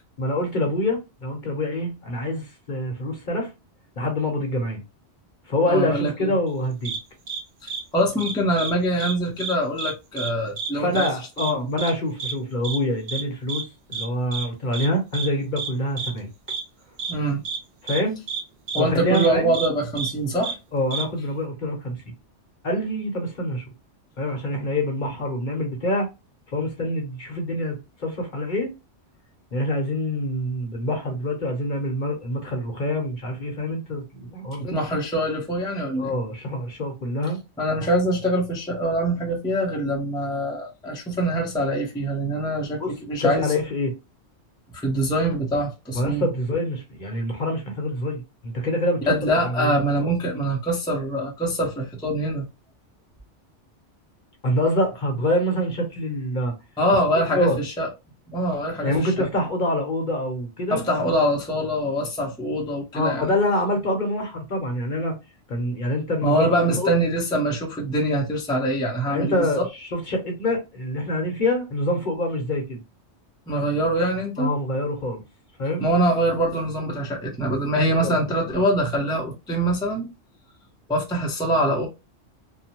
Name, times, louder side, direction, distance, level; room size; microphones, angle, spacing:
voice 1, 0.2-3.5 4.0-4.8 5.5-6.9 10.7-16.3 17.8-18.2 18.8-19.5 20.7-22.0 22.6-23.6 24.2-26.1 26.5-28.7 29.5-34.8 36.0-37.4 42.8-42.9 43.2-43.9 45.9-49.8 54.4-56.5 57.1-57.6 58.8-60.8 62.9-65.1 65.5-66.9 69.1-72.8 74.4-75.2 75.6-75.9 78.0-78.1, left 1 dB, 45° left, 0.9 m, -26 dB
voice 2, 5.7-6.3 7.6-11.1 11.4-11.7 17.1-17.4 18.7-20.6 34.6-36.1 37.6-43.5 44.7-46.3 49.1-52.4 56.8-57.9 58.3-59.3 60.7-63.3 66.2-69.6 73.5-74.5 75.8-80.1 80.9-81.9, right 1 dB, 5° left, 0.5 m, -24 dB
sound 1, 6.9-7.0 7.3-7.4 7.7-7.8 8.2-8.7 9.0-9.1 9.4-9.9 10.2-10.3 10.6-10.7 11.0-11.1 11.4-11.5 11.8-11.9 12.2-12.3 12.6-12.8 13.1-13.2 13.5-13.6 13.9-14.1 14.3-14.5 14.7-14.9 15.1-15.3 15.6-15.7 16.0-16.1 16.5-16.6 17.0-17.1 17.5-17.6 17.9-18.0 18.3-18.4 18.7-18.8 19.1-19.3 19.5-19.7 20.0-20.1 20.4-20.5 20.9-21.0, right 5 dB, 90° right, 1.0 m, -29 dB
2.7 x 2.1 x 2.8 m
omnidirectional pair, 1.2 m